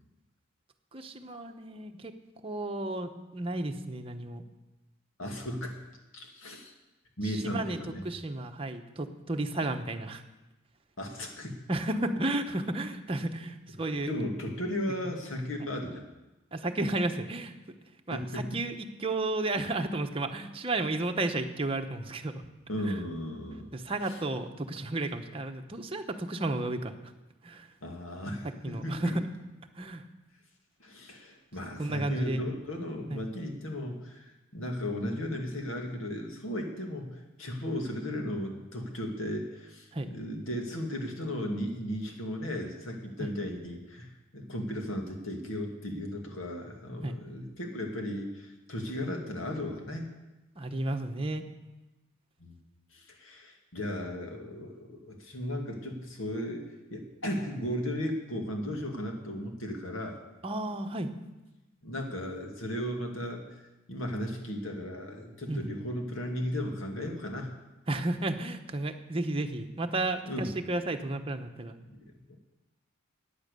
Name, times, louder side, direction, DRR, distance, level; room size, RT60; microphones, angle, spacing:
voice 1, 0.9-2.1 2.4-4.4 7.2-10.2 11.7-14.1 15.0-15.1 16.5-17.5 18.1-22.4 22.9-23.0 23.7-26.9 27.4-27.7 28.6-29.3 29.8-30.0 31.8-32.4 33.1-33.2 39.9-40.1 43.2-43.3 47.0-47.2 50.6-51.4 60.4-61.1 65.5-65.8 67.9-71.8, right 2 dB, 25° right, 4 dB, 1.0 m, -33 dB
voice 2, 5.2-5.8 6.1-6.7 7.2-8.0 11.0-11.6 14.1-16.0 18.1-18.5 22.7-23.7 24.0-24.2 27.8-29.1 30.8-50.1 52.4-52.6 52.9-60.2 61.8-63.5 63.9-67.5 70.3-70.5 71.9-72.3, equal, 70° left, 2 dB, 2.4 m, -36 dB
15.0 x 9.7 x 6.8 m, 1.0 s
head